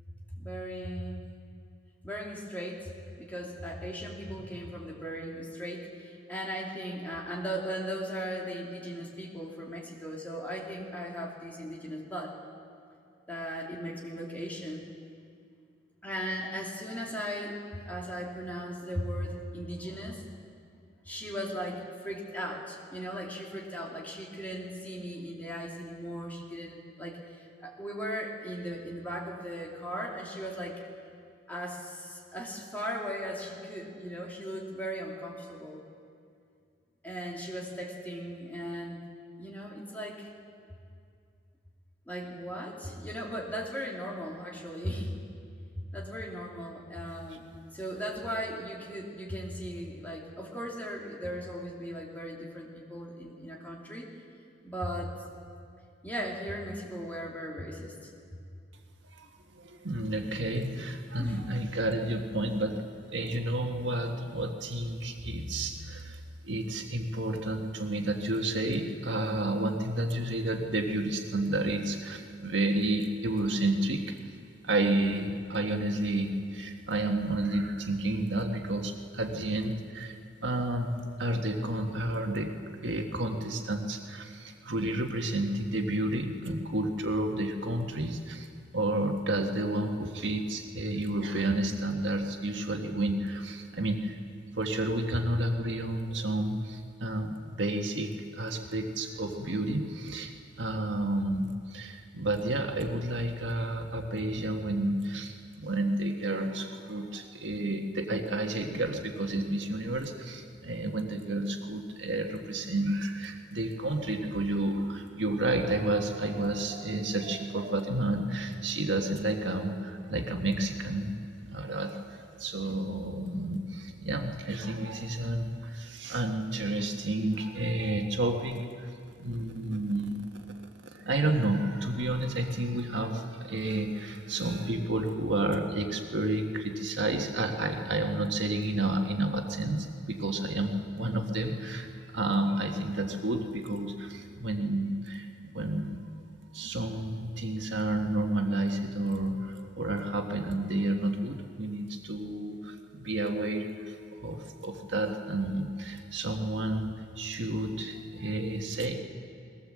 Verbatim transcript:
Bering, Bering Strait, because uh, Asian people came from the Bering Strait, and I think, uh, and, th and those are the indigenous people from Mexico. So I think I have this indigenous blood that it makes me look Asian. And as soon as I as I pronounced the word indigenous, she was like freaked out, you know, like she freaked out, like she couldn't see me in the eyes anymore. She couldn't, like, we were in the in the back of the car, and she was like as as far away as she could, you know. She looked very uncomfortable, and she was texting, and you know, it's like like what, you know, but that's very normal actually. That's very normal. Um, so that's why you could you can see, like, of course there there's always be like very different people in, in a country, but yeah, here in Mexico we're very racist. Mm, Okay, and I got your point, but uh, you know what? What thing it's it's important to me that you say. Uh, one thing that you say that the beauty standard is very Eurocentric. I I honestly I am honestly thinking that because at the end, um, are the con- are the uh, contestants really representing the beauty and culture of their countries, or does the one who fits uh, European standards usually win? I mean, for sure we can all agree on some um, basic aspects of beauty. Um, but yeah, I would like a, a patient when when the girls could, uh, the, I, I say girls because it's Miss Universe, uh, when the girls could uh, represent their country. Because you you're right, I was I was uh, searching for Fatima, and she doesn't like a like a Mexican at all. So yeah, I think this is an, an interesting uh, topic. Mm, I don't know. To be honest, I think we have uh, some people who are expertly criticized. I, I, I am not saying in a in a bad sense because I am one of them. Um, I think that's good because when when some things are normalized or or are happen and they are not good, we need to be aware of, of that, and someone should uh, say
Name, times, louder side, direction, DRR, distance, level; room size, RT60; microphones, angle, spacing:
voice 1, 0.3-1.3 2.0-2.9 3.2-12.4 13.3-14.8 16.0-20.2 21.0-30.8 31.5-35.8 37.0-39.0 39.4-40.3 42.1-45.1 45.9-47.4 47.7-54.1 54.6-55.1 56.0-58.1 61.2-61.6, equal, 10° left, -3 dB, 2.8 m, -38 dB
voice 2, 59.5-62.8 63.1-74.0 74.6-82.5 82.8-88.5 88.7-94.2 94.6-100.3 100.6-121.1 121.4-128.9 129.2-130.4 130.8-146.0 146.5-158.9, right 1 dB, 80° right, 3 dB, 1.5 m, -31 dB
sound 1, 115.4-121.3, right 4 dB, 40° right, 1.7 m, -49 dB
20.0 x 17.5 x 7.6 m, 2.4 s
head